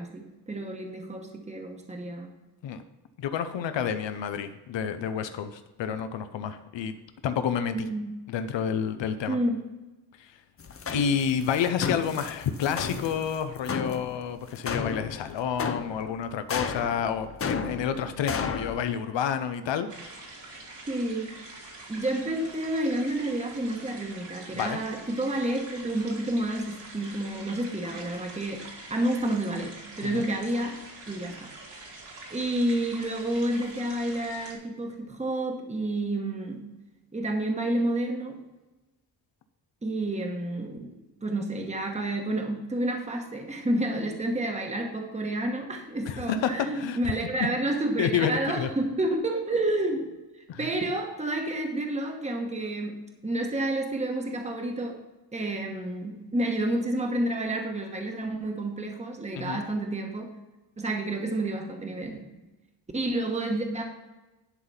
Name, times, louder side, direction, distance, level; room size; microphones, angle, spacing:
voice 1, 0.0-2.3 7.7-8.1 9.3-9.6 20.9-21.3 21.9-30.8 31.1-31.5 32.3-36.7 37.1-38.4 39.8-40.9 41.2-55.0 55.3-60.3 60.8-62.3 62.9-63.8, right 1 dB, 15° right, 1.1 m, -30 dB
voice 2, 3.2-6.9 7.2-7.9 8.3-9.4 10.2-10.4 10.9-20.2 24.5-24.8 30.0-30.3 46.1-47.0 48.0-48.7 50.5-50.7 59.3-59.6, left 7 dB, 85° left, 0.7 m, -29 dB
sound 1, 10.6-18.8, left 5 dB, 35° left, 0.6 m, -34 dB
sound 2, 19.9-34.5, right 2 dB, 70° right, 2.5 m, -45 dB
11.0 x 4.0 x 5.5 m
wide cardioid pair, 105°, 43 cm